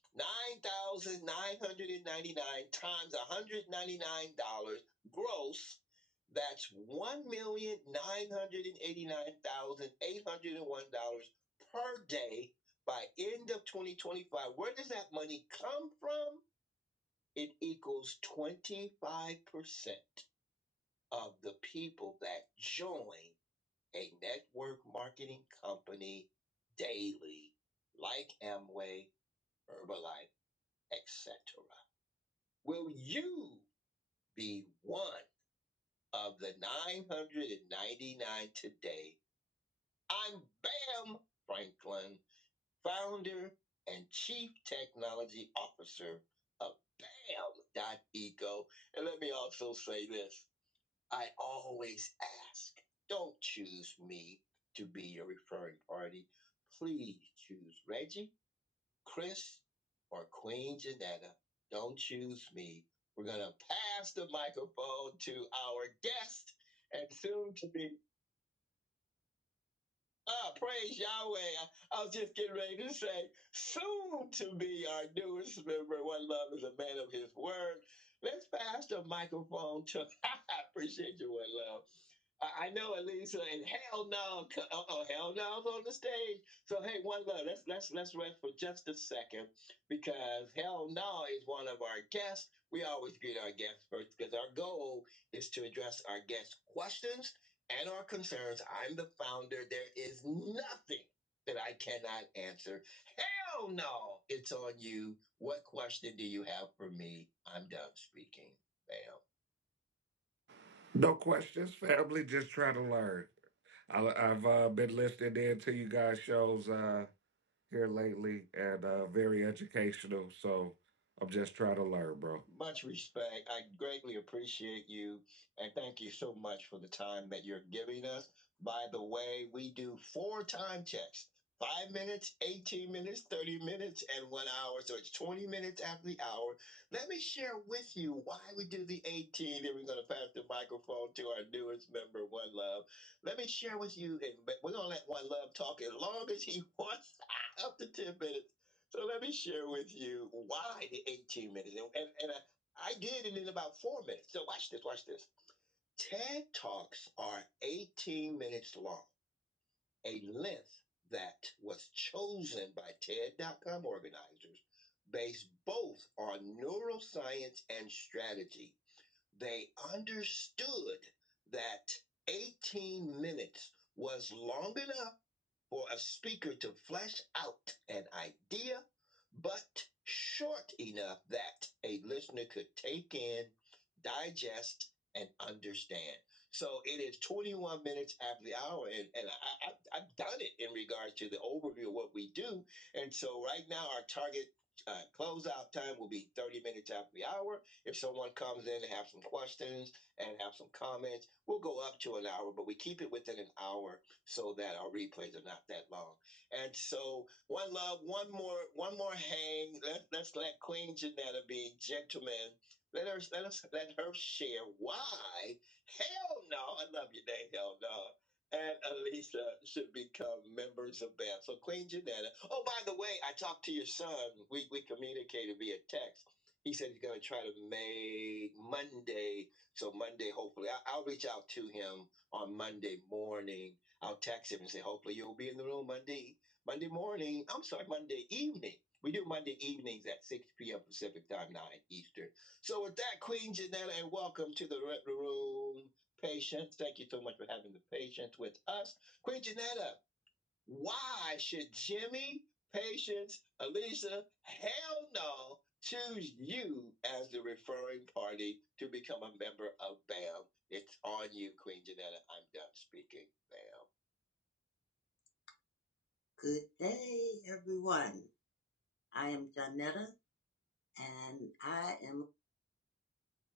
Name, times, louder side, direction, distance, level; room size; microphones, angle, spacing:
voice 1, 0.1-4.8 5.1-5.8 6.3-11.3 11.6-12.5 12.9-16.4 17.4-20.0 21.1-23.3 23.9-26.2 26.8-27.5 27.9-29.1 29.7-30.3 30.9-31.8 32.6-33.6 34.4-35.2 36.1-39.1 40.1-41.2 41.5-42.4 42.8-43.5 43.9-46.2 46.6-46.7 47.0-50.4 51.1-52.7 53.1-54.4 54.7-58.3 59.1-59.6 60.1-61.3 61.7-62.8 63.2-66.4 66.9-68.0 70.3-92.4 92.7-97.3 97.7-101.0 101.5-105.2 105.4-108.6 108.9-109.2 122.5-131.2 131.6-148.4 148.9-152.4 152.8-155.3 156.0-159.0 160.0-160.8 161.1-169.0 169.3-171.1 171.5-172.0 172.3-173.7 174.0-175.1 175.7-177.5 177.9-178.8 179.1-181.5 181.8-183.8 184.0-184.7 185.1-194.5 194.9-218.1 218.5-226.2 226.6-232.1 232.3-233.7 234.0-236.3 236.7-238.8 239.0-245.9 246.2-250.0 250.7-252.4 252.7-255.6 255.8-260.4 260.7-263.3 263.5-263.8, left 1 dB, 5° left, 0.6 m, -44 dB
voice 2, 110.5-113.2 113.7-117.1 117.7-120.7 121.2-122.4, right 4 dB, 70° right, 0.6 m, -35 dB
voice 3, 266.4-268.3 269.1-270.1 271.0-272.2, left 2 dB, 70° left, 0.9 m, -40 dB
4.4 x 3.1 x 2.7 m
head